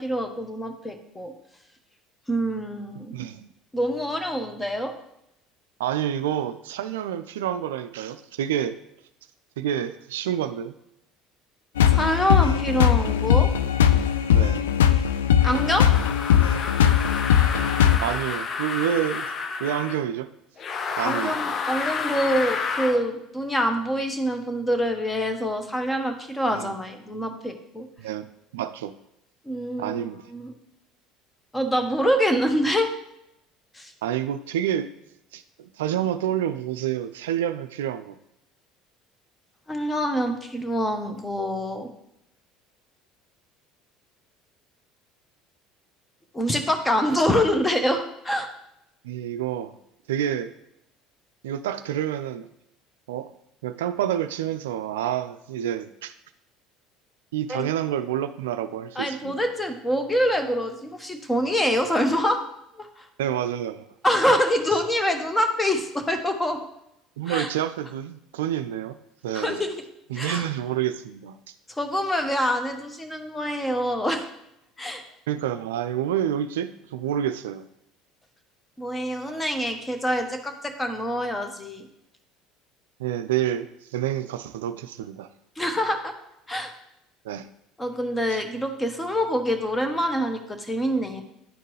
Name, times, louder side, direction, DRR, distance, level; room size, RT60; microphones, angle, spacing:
voice 1, 0.0-1.3 2.3-3.1 3.7-4.9 11.9-13.5 15.4-15.9 21.0-27.9 29.4-30.5 31.5-32.9 33.7-33.9 39.7-41.9 46.3-48.5 57.5-57.7 59.0-62.4 62.8-63.1 64.0-66.6 67.3-67.5 69.3-69.8 70.1-70.5 71.8-74.3 74.8-75.0 78.8-81.9 85.6-86.1 86.5-86.7 87.8-91.2, equal, 15° left, 6 dB, 1.2 m, -25 dB
voice 2, 3.1-3.5 5.8-8.8 9.6-10.7 14.3-14.6 18.0-19.3 19.6-20.3 21.0-21.5 26.5-26.7 28.0-28.3 28.5-28.9 29.8-30.2 34.0-34.9 35.3-38.2 49.0-49.8 50.1-50.5 51.4-52.5 53.1-53.3 53.6-56.1 57.3-59.3 63.2-63.8 67.2-69.0 69.2-69.6 70.1-71.3 75.3-77.7 83.0-85.3 87.2-87.5 88.3-88.4, right 10 dB, 80° right, 11 dB, 0.3 m, -28 dB
sound 1, 11.8-18.0, left 9 dB, 85° left, 0.4 m, -19 dB
sound 2, 15.4-20.0 20.6-23.0, left 5 dB, 45° left, 0.7 m, -30 dB
10.5 x 4.3 x 3.2 m, 0.82 s
hypercardioid pair, 70°, 0 cm